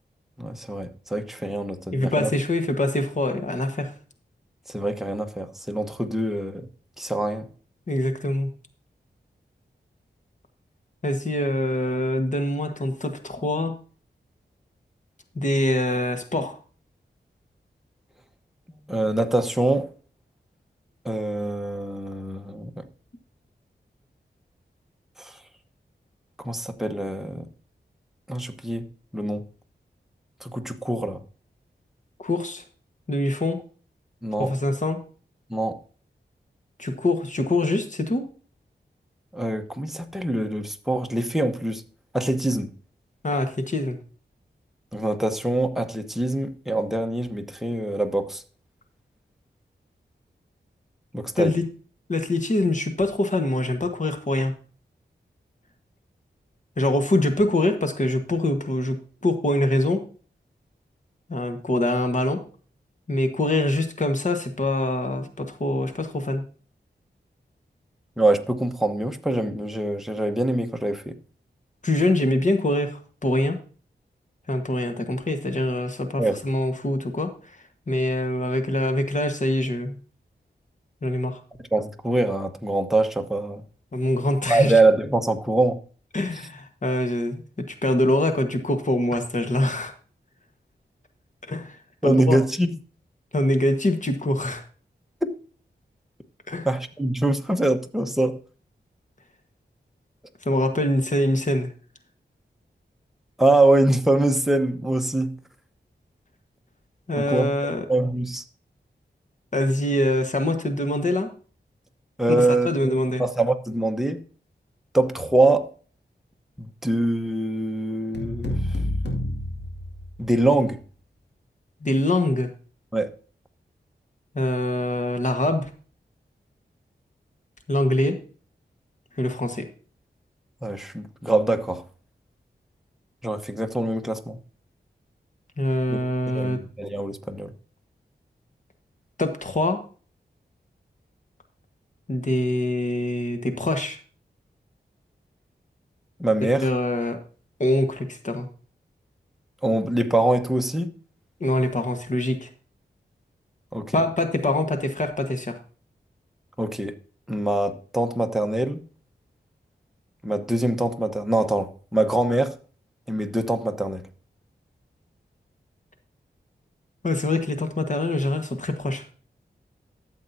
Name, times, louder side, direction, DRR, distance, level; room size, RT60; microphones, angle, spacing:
voice 1, 0.4-2.3 4.7-6.7 7.0-7.5 18.9-19.9 21.0-22.9 25.2-25.4 26.4-27.5 28.3-28.9 29.1-29.5 30.4-31.2 34.2-34.5 35.5-35.8 39.3-41.8 42.1-42.7 44.9-48.4 51.1-51.5 68.2-71.1 76.2-76.4 81.7-83.6 84.5-85.8 92.0-92.7 95.2-95.3 96.6-98.4 103.4-105.4 107.2-108.4 112.2-112.9 113.2-114.2 114.9-115.7 116.6-118.6 120.2-120.8 122.9-123.1 130.6-131.8 133.2-134.4 135.9-136.0 136.3-137.5 146.2-146.7 149.6-150.9 153.7-154.0 156.6-157.0 157.3-158.8 160.2-162.5 163.1-164.1, right 2 dB, ahead, 5 dB, 1.1 m, -24 dB
voice 2, 1.9-3.9 7.9-8.5 11.0-13.7 15.3-16.6 32.2-32.6 33.1-33.6 34.4-35.0 36.8-38.2 43.2-44.0 51.4-51.6 52.1-54.5 56.8-59.0 59.2-60.0 61.3-62.4 63.1-66.4 71.8-73.6 74.5-77.6 77.9-80.0 81.0-81.4 83.9-84.7 86.1-87.4 87.7-89.9 91.5-92.4 93.3-94.6 96.5-96.7 100.4-101.7 107.1-107.8 109.5-111.3 112.3-113.2 121.8-122.5 124.3-125.7 127.7-128.2 129.2-129.6 135.6-136.6 139.2-139.8 142.1-144.0 146.4-147.2 147.6-148.5 151.4-152.5 153.9-155.6 167.0-169.0, left 1 dB, 45° left, 7 dB, 1.3 m, -24 dB
sound 1, 118.1-120.4, left 1 dB, 70° left, 2.2 m, -29 dB
13.5 x 7.4 x 2.7 m, 0.39 s
wide cardioid pair, 90°, 18 cm